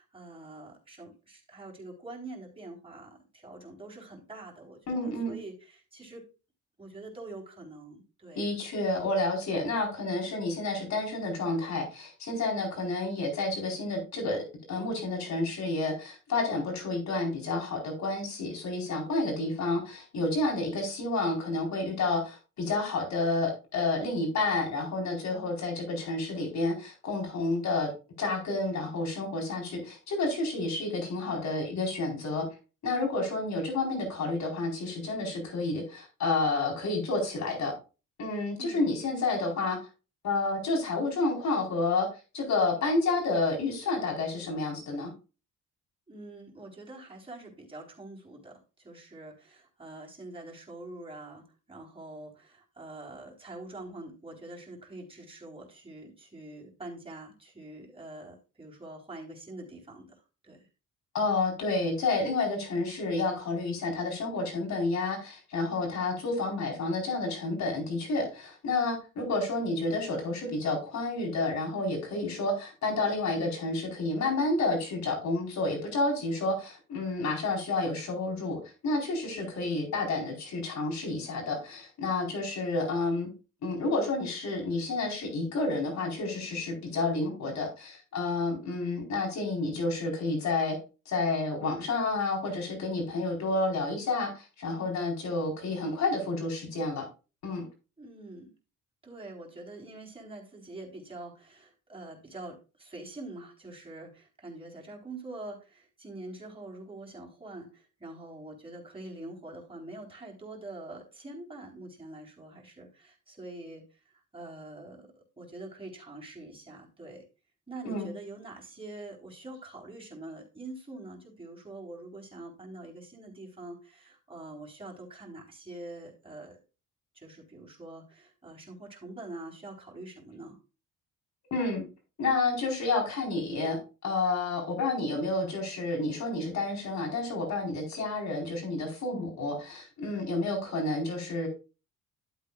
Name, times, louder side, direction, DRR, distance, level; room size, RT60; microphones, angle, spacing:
voice 1, 0.0-6.2 6.8-8.5 38.6-38.9 46.1-60.7 98.0-98.5 99.0-114.0 114.3-117.2 117.7-126.6 127.1-130.6, right 2 dB, 20° right, -1 dB, 4.0 m, -45 dB
voice 2, 4.9-5.4 8.4-14.4 14.7-27.9 28.2-32.4 32.8-37.7 38.2-39.8 40.2-42.1 42.3-45.1 61.1-83.3 83.6-90.8 91.1-97.1 97.4-97.7 117.8-118.1 131.5-131.8 132.2-141.5, left 3 dB, 65° left, 2 dB, 4.4 m, -30 dB
12.0 x 8.4 x 2.4 m, 0.31 s
cardioid pair, 90°, 30 cm